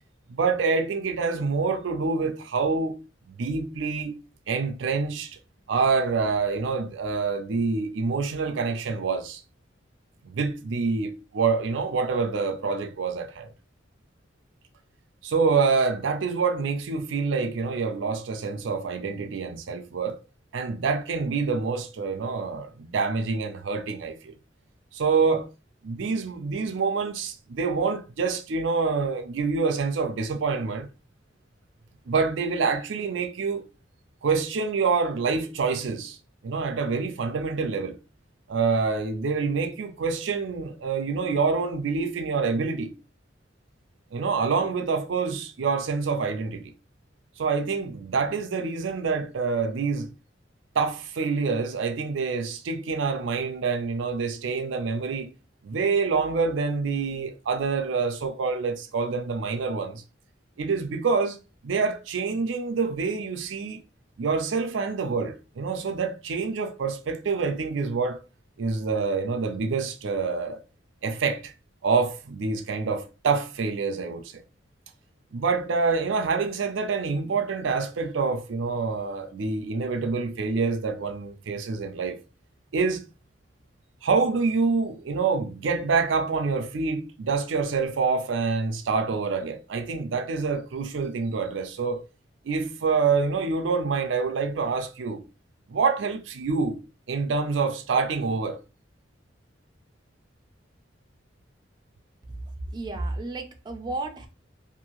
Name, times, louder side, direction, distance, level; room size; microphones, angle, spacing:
voice 1, 0.3-3.0 3.3-4.2 4.5-5.4 5.7-9.4 10.2-13.5 15.2-20.2 20.5-24.3 24.9-25.5 25.8-30.9 32.1-33.7 34.2-36.2 36.4-38.0 38.5-43.0 44.1-46.7 47.4-50.1 50.7-55.3 55.6-60.0 60.6-61.4 61.6-63.8 64.2-68.2 68.6-70.6 71.0-71.5 71.8-74.4 75.3-82.2 82.7-83.0 84.0-92.0 92.5-95.2 95.7-96.8 97.1-98.6, right 4 dB, 80° right, 0.5 m, -26 dB
voice 2, 102.7-104.3, right 2 dB, 25° right, 0.4 m, -32 dB
2.7 x 2.5 x 2.9 m
head